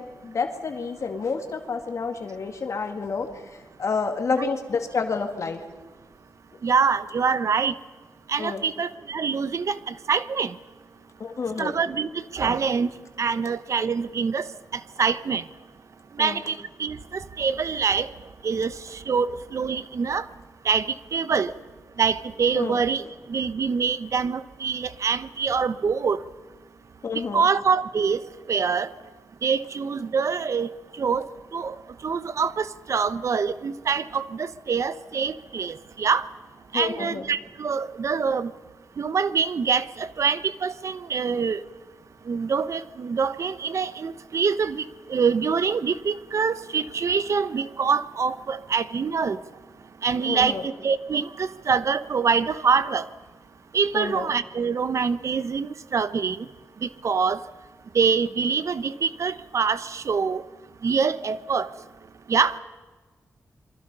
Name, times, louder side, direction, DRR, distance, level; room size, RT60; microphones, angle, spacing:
voice 1, 0.0-5.6 8.4-8.6 11.2-11.8 16.2-16.4 22.5-22.8 27.0-27.4 36.7-37.3 50.2-50.7 53.9-54.3, left 4 dB, 60° left, 5 dB, 2.1 m, -29 dB
voice 2, 6.6-7.7 8.3-10.5 11.6-12.9 13.2-14.5 15.0-15.4 16.2-18.1 18.4-18.8 19.1-20.2 20.6-21.5 22.0-23.0 23.3-26.2 27.3-28.2 28.5-28.9 29.4-30.7 31.0-31.7 32.0-36.2 36.7-38.5 39.0-41.6 42.3-44.8 45.1-49.4 50.0-53.1 53.7-56.5 56.8-57.4 57.9-60.4 60.8-61.7 62.3-62.5, right 5 dB, 60° right, 14 dB, 0.9 m, -25 dB
27.5 x 23.5 x 5.5 m, 1.3 s
wide cardioid pair, 100°, 6 cm